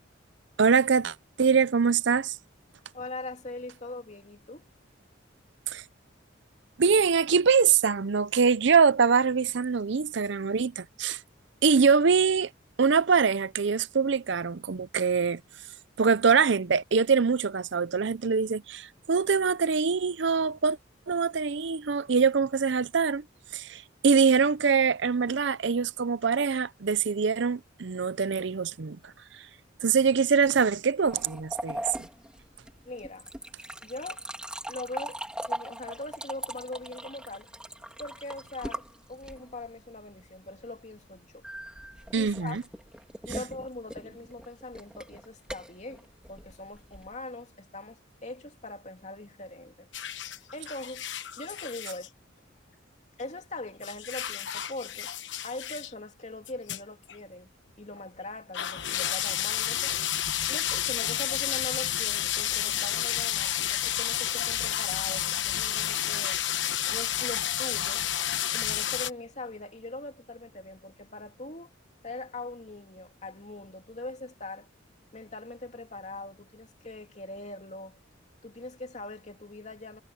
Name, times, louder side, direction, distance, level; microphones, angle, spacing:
voice 1, 0.6-2.4 5.7-5.8 6.8-11.2 11.6-12.5 12.8-15.4 16.0-20.8 21.1-23.2 23.5-29.5 29.8-31.8 42.1-42.6 43.3-43.4, right 5 dB, 60° right, 0.6 m, -24 dB
voice 2, 2.9-4.7 32.9-33.3 33.8-34.2 34.7-37.5 38.0-41.4 42.1-42.6 43.2-49.9 50.5-51.0 51.4-52.1 53.2-55.1 55.4-57.5 57.8-60.0 60.5-66.4 66.9-68.1 68.5-71.7 72.0-74.7 75.1-78.0 78.4-80.0, left 2 dB, 35° left, 2.8 m, -41 dB
sound 1, 31.0-39.7 41.4-47.2, right 1 dB, 5° right, 3.3 m, -40 dB
sound 2, 49.9-52.1 53.8-55.9 56.5-56.8 57.1-57.2 58.0-58.1 58.5-69.1, left 11 dB, 65° left, 1.1 m, -30 dB
head